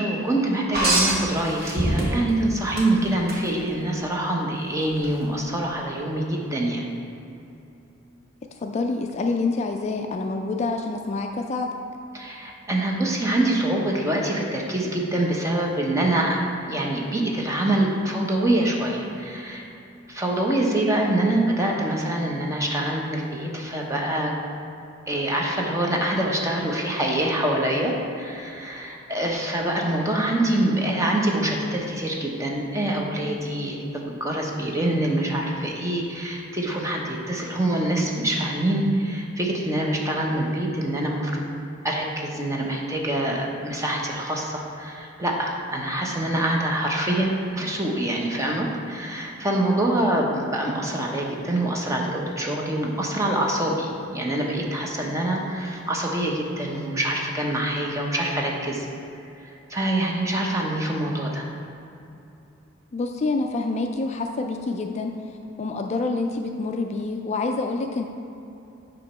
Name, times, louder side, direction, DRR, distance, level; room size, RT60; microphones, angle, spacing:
voice 1, 0.0-6.9 12.1-19.6 20.1-24.3 25.1-41.4 41.8-58.9 59.7-61.4, right 1 dB, 15° right, -1 dB, 0.8 m, -25 dB
sound 1, 0.7-2.3 2.8-3.4 5.0-5.1, right 1 dB, 50° right, 1.3 m, -23 dB
voice 2, 8.6-11.8 62.9-68.0, left 3 dB, 35° left, 4 dB, 0.3 m, -27 dB
8.2 x 2.9 x 5.5 m, 2.8 s
head